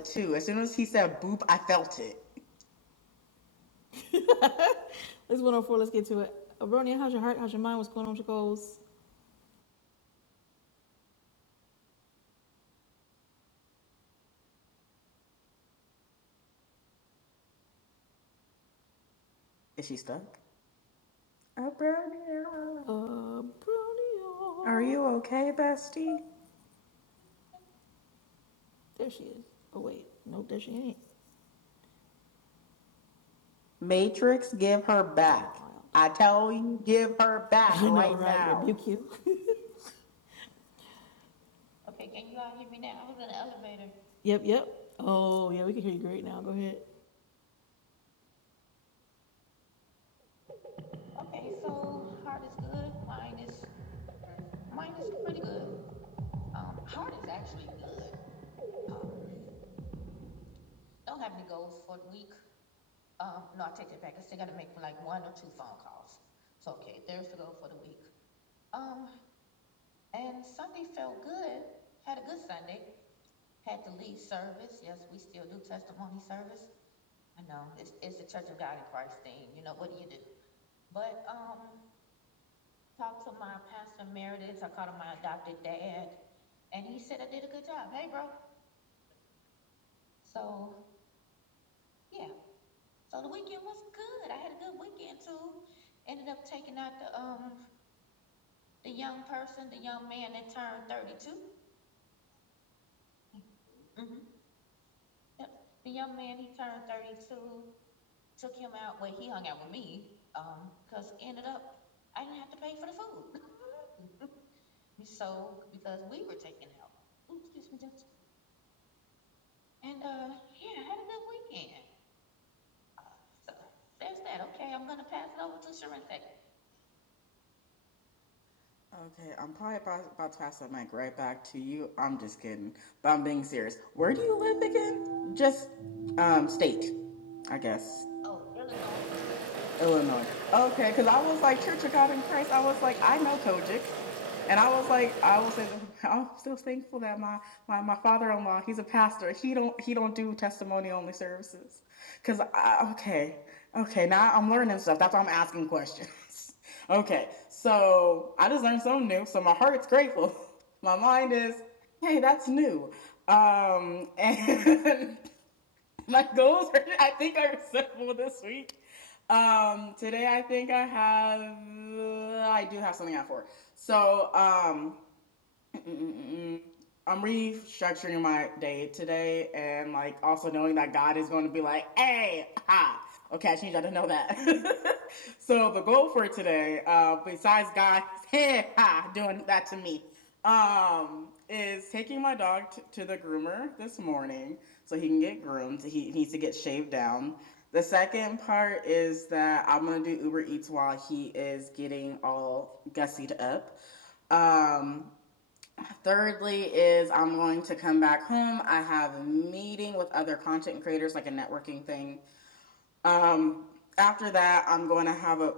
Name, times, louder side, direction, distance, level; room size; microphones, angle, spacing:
voice 1, 0.0-2.2 19.8-20.3 21.6-22.8 24.6-26.2 33.8-35.5 35.9-38.7 128.9-132.7 133.0-135.0 135.2-135.6 136.2-136.9 137.5-138.0 139.8-143.9 144.5-151.6 152.0-157.3 157.6-160.4 160.8-161.6 162.0-165.2 166.1-168.6 168.9-173.4 173.9-174.9 175.7-176.6 177.1-183.0 183.3-190.0 190.4-192.7 192.9-194.6 194.9-197.3 197.7-202.7 202.9-205.0 205.8-212.2 213.0-213.6 214.0-215.5, left 4 dB, 20° left, 1.3 m, -27 dB
voice 2, 3.9-6.3 6.6-8.6 22.9-25.0 26.1-26.2 29.0-29.4 29.7-31.0 37.7-40.0 40.3-40.5 40.8-41.1 44.2-44.7 45.0-46.8, left 8 dB, 50° left, 1.3 m, -30 dB
voice 3, 41.8-43.9 51.1-53.7 54.3-54.4 54.7-55.7 56.5-58.1 58.9-59.3 61.1-62.4 63.2-66.2 66.6-67.9 68.7-69.2 70.1-71.6 72.0-72.8 73.6-76.7 77.4-80.3 80.9-81.8 83.0-86.1 86.7-88.3 90.3-90.8 92.1-92.3 93.1-97.7 98.8-101.4 103.3-104.2 105.4-105.5 105.8-107.6 108.4-110.1 110.3-111.6 112.1-114.3 115.0-116.9 117.3-117.9 119.8-121.8 123.0-123.2 123.5-123.7 124.0-126.2 138.2-139.2, left 6 dB, 70° left, 5.4 m, -44 dB
sound 1, 50.5-61.0, right 2 dB, 20° right, 1.9 m, -44 dB
sound 2, 134.0-139.3, right 7 dB, 45° right, 3.0 m, -39 dB
sound 3, 138.7-145.7, right 4 dB, 85° right, 7.6 m, -37 dB
25.0 x 22.0 x 10.0 m
wide cardioid pair, 165°, 39 cm